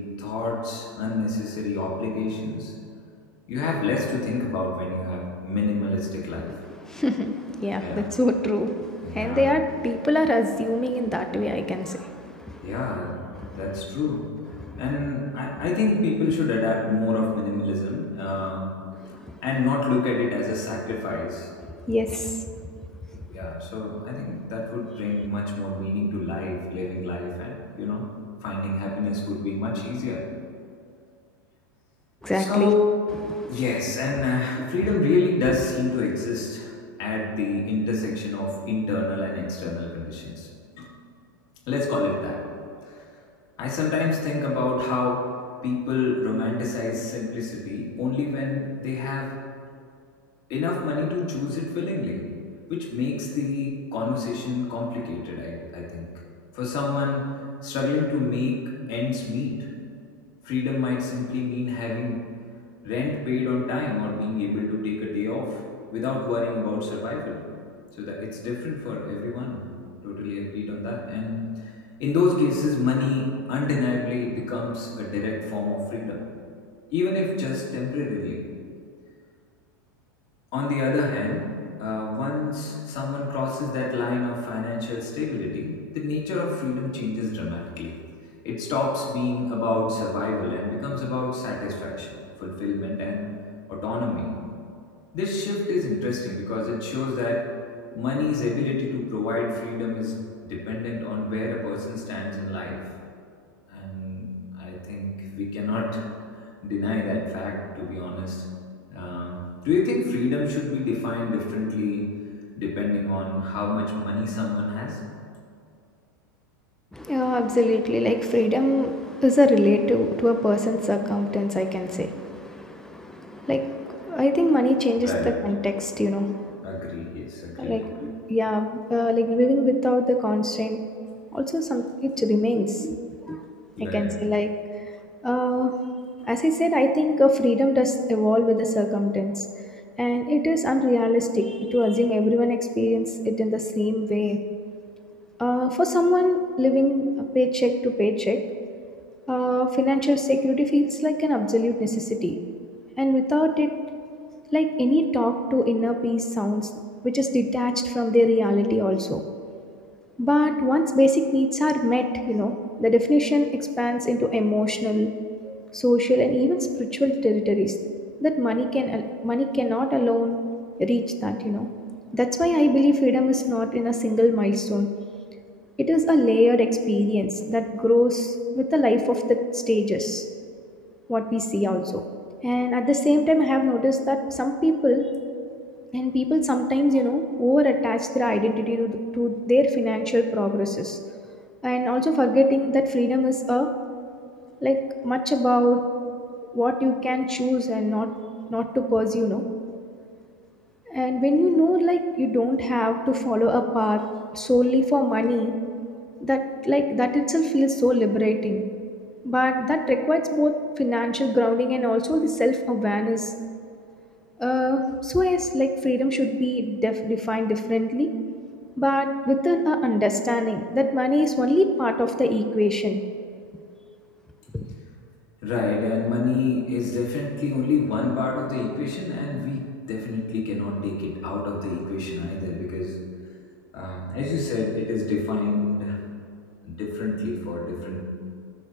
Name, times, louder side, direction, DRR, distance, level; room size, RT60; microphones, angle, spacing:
voice 1, 0.0-2.7 3.5-6.6 7.8-8.1 9.0-9.6 12.6-13.2 13.5-14.3 14.8-18.7 19.4-21.5 23.3-28.1 28.4-30.2 32.3-32.9 33.5-36.7 37.0-40.5 40.8-40.9 41.7-42.4 42.9-43.0 43.6-45.2 45.6-49.4 50.5-52.2 52.7-56.1 56.5-58.6 58.9-59.7 60.4-62.2 62.8-65.6 65.9-67.4 68.0-69.6 70.0-71.7 72.0-76.2 76.9-78.4 80.5-81.5 81.8-87.9 88.4-93.4 93.7-94.3 95.1-97.4 97.9-100.2 100.4-102.8 103.7-104.3 104.5-106.1 106.6-108.4 108.9-112.1 112.6-115.0 125.0-125.4 126.6-128.1 133.8-134.1 136.2-136.3 225.4-233.0 233.7-236.0 236.6-238.0, left 3 dB, 45° left, -2 dB, 2.6 m, -27 dB
voice 2, 6.8-12.7 13.4-13.6 14.6-14.8 19.1-19.3 21.9-22.4 32.2-32.7 33.2-33.6 116.9-126.6 127.6-127.8 128.3-130.8 131.3-133.0 133.3-133.4 133.8-134.5 135.2-135.7 136.3-139.5 140.0-144.4 145.4-147.0 147.3-148.4 149.3-152.4 153.0-153.7 154.5-156.7 157.0-159.2 160.2-162.5 162.8-165.1 165.4-167.7 168.2-170.4 170.8-171.7 172.1-174.9 175.8-180.2 181.1-182.0 182.4-185.1 185.9-191.0 191.6-193.7 194.6-195.9 196.5-198.1 198.5-199.4 200.9-204.0 204.3-205.5 206.2-208.6 209.2-213.3 214.4-218.1 218.8-223.0 224.5-224.7, left 1 dB, 5° left, 6 dB, 0.8 m, -22 dB
18.5 x 6.3 x 3.0 m, 2.4 s
figure-of-eight pair, 90°, 11 cm